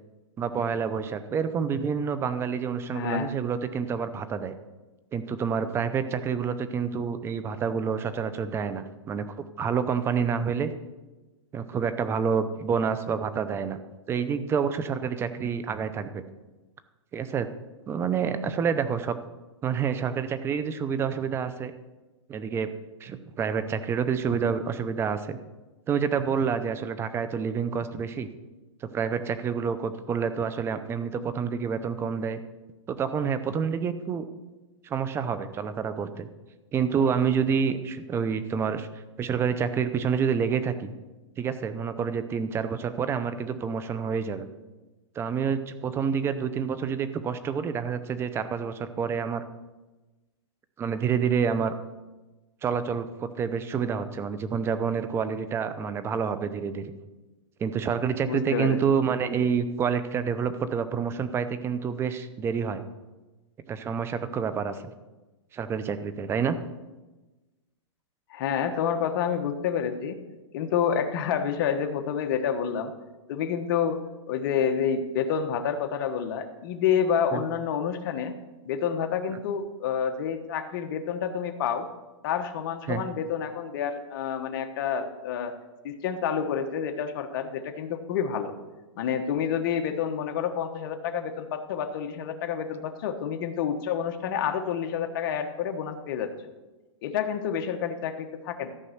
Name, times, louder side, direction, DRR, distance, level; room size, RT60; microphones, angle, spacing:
voice 1, 0.4-4.5 5.1-10.7 11.5-13.8 14.1-16.2 17.1-17.5 17.9-19.1 19.6-21.7 22.3-22.7 23.0-25.4 25.9-28.3 28.8-32.4 32.9-34.3 34.8-36.3 36.7-38.9 39.2-40.9 41.4-44.5 45.2-49.4 50.8-51.8 52.6-56.8 57.6-62.8 63.7-64.9 65.5-66.6 77.3-77.4 82.9-83.0, right 6 dB, 15° right, 12 dB, 0.6 m, -28 dB
voice 2, 2.9-3.3 58.3-58.8 68.3-70.2 70.5-72.9 73.3-74.0 74.3-78.3 78.6-81.9 82.2-85.5 85.8-88.5 89.0-96.3 97.0-98.7, left 7 dB, 45° left, 6 dB, 1.2 m, -28 dB
13.5 x 5.4 x 7.9 m, 1.1 s
hypercardioid pair, 150°, 16 cm